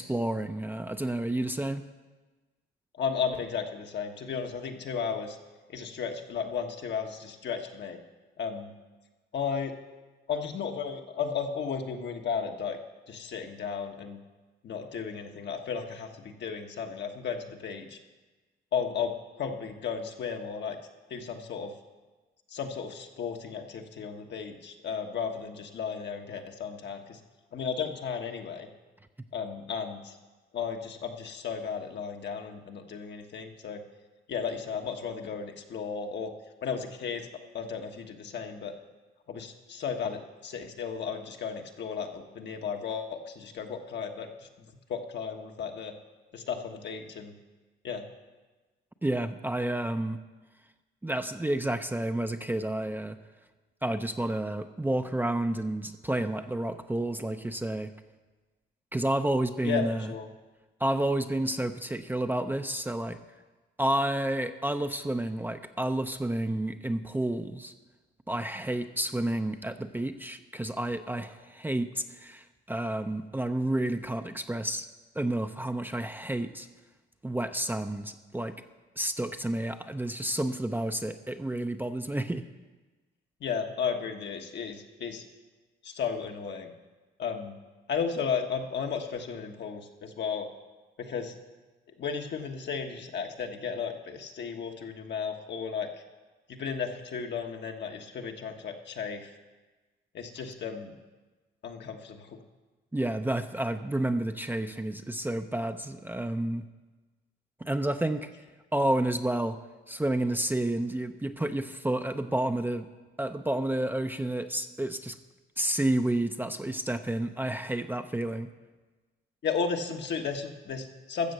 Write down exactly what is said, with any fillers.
exploring. Uh, I don't know, are you the same? I'm, I'm exactly the same. To be honest, I think two hours is a stretch, like one to two hours is a stretch for me. Um, I, I'm just not very, I've, I've always been really bad at like just sitting down and not doing anything. Like I feel like I have to be doing something. Like if I'm going to the beach, I'll, I'll probably go and swim or like do some sort of some sort of sporting activity on the beach uh, rather than just lying there and getting a suntan. Because I mean, I don't tan anyway, um, and I just I'm just so bad at lying down and, and not doing anything. So yeah, like you said, I'd much rather go and explore. Or when I was a kid, I don't know if you did the same, but I was so bad at sitting still that I would just go and explore like the, the nearby rocks and just go rock climb, like rock climb with like the, the stuff on the beach and yeah. Yeah, I um, that's the exact same. As a kid, I uh, I just want to walk around and play in like the rock pools, like you say, because I've always been yeah, uh, sure. I've always been so particular about this. So like, I I love swimming. Like I love swimming in pools. I hate swimming at the beach because I, I hate, um, and I really can't express enough how much I hate wet sand, like, stuck to me. There's just something about it. It really bothers me. Yeah, I agree with you. It's, it's, it's so annoying. Um, and also, like, I, I much prefer swimming in pools as well, because when you swim in the sea and you just accidentally get, like, a bit of seawater in your mouth, or, like, you've been in there for too long and then like your swimming trying to like chafe. It's just um uncomfortable. Yeah, that I remember the chafing is, is so bad. Um, and I think oh, and as well, swimming in the sea and you, you put your foot at the bottom of the at the bottom of the ocean. It's it's just seaweed. That's what you step in. I hate that feeling. Yeah, or there's some there's some, there's some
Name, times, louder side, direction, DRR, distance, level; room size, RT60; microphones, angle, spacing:
voice 1, 0.0-1.8 49.0-50.2 51.0-53.2 53.8-57.9 58.9-60.1 60.8-63.2 63.8-67.7 68.3-74.9 75.2-76.7 77.2-78.5 79.0-82.4 102.9-106.7 107.6-108.3 108.7-109.6 109.9-112.9 113.2-115.2 115.6-118.5, right 1 dB, 10° right, 8 dB, 0.6 m, -30 dB
voice 2, 3.0-5.4 5.7-8.0 8.4-8.7 9.3-9.7 10.3-12.8 13.1-14.2 14.6-18.0 18.7-20.8 21.1-21.7 22.5-27.2 27.5-28.7 29.3-30.2 30.5-33.8 34.3-36.3 36.6-37.3 37.5-38.7 39.3-44.3 44.6-45.9 46.3-47.3 47.8-48.0 59.6-60.3 83.4-85.2 85.8-86.7 87.2-87.6 87.9-90.5 91.0-91.3 92.0-95.9 96.5-99.3 100.1-100.9 101.6-102.4 119.4-121.3, left 6 dB, 60° left, 4 dB, 1.3 m, -34 dB
14.0 x 7.1 x 6.6 m, 1.2 s
cardioid pair, 90°, 20 cm